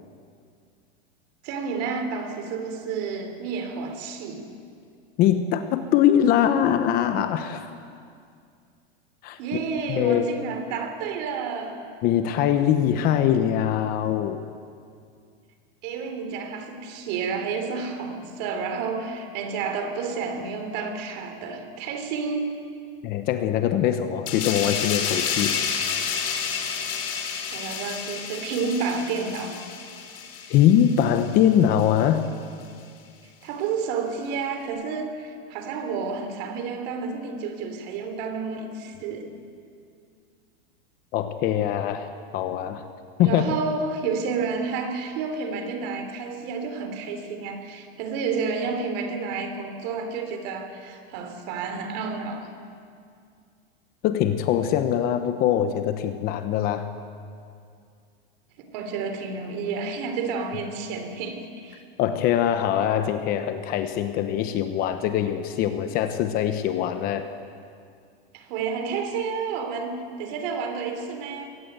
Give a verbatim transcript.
像你那样东西是不是灭火器？你答对啦！耶，我竟然答对了！你太厉害了。因为你讲它是铁，然后又是红色，然后人家都不想用到它的，开心。哎，这样你那个东西什么？为什么完全没有头绪？我那个就是平板电脑。平板电脑啊？它不是手机啊，可是好像我很常会用到，可是你久久才用到那么一次。OK 啊，好啊。然后有些人他用平板电脑来看戏啊，就很开心啊。可是有些人用平板电脑来工作，就觉得很烦、很懊恼。是挺抽象的啦，不过我觉得挺难的啦。我觉得挺容易啊，就在我面前。OK 啦，好啦，今天很开心跟你一起玩这个游戏，我们下次再一起玩呢。我也很开心啊，我们等下再玩多一次吗？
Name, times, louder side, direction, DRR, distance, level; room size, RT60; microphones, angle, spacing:
voice 1, 1.4-4.5 9.4-11.8 15.8-22.5 27.5-29.5 33.4-39.3 43.2-52.5 58.6-61.8 68.3-71.5, right 5 dB, 40° right, 6 dB, 3.2 m, -30 dB
voice 2, 5.2-7.7 9.2-9.4 9.9-10.3 12.0-14.4 23.0-25.8 30.5-32.3 41.1-42.1 42.3-42.8 43.2-43.4 54.0-56.9 62.0-67.3, left 10 dB, 30° left, 9 dB, 1.0 m, -22 dB
sound 1, 24.3-31.4 31.8-32.0, left 7 dB, 60° left, 4.0 m, -30 dB
22.5 x 19.0 x 8.0 m, 2.3 s
supercardioid pair, 160°, 31 cm